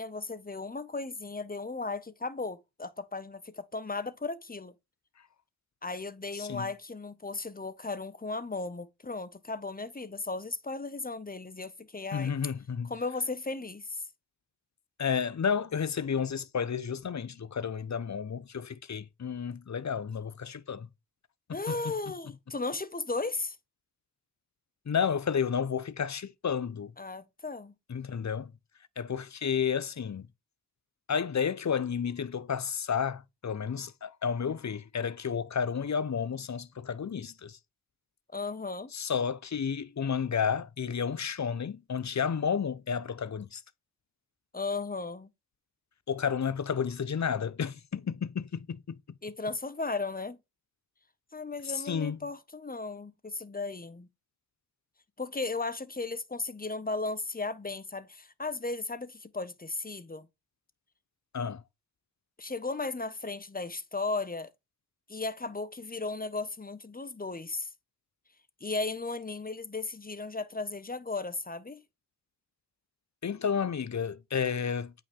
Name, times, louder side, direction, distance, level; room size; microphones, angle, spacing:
voice 1, 0.0-4.7 5.8-12.3 12.8-14.0 21.5-23.6 27.0-27.7 38.3-38.9 44.5-45.3 49.2-50.4 51.3-54.1 55.2-60.3 62.4-64.5 65.1-67.7 68.6-71.8, left 3 dB, 20° left, 1.3 m, -36 dB
voice 2, 6.3-6.7 12.1-12.9 15.0-20.9 21.5-21.9 24.9-26.9 27.9-28.5 29.0-30.3 31.1-37.6 38.9-43.6 46.1-49.0 51.6-52.3 61.3-61.6 73.2-74.9, left 7 dB, 40° left, 1.0 m, -31 dB
8.6 x 5.0 x 3.8 m
supercardioid pair, 40°, 42 cm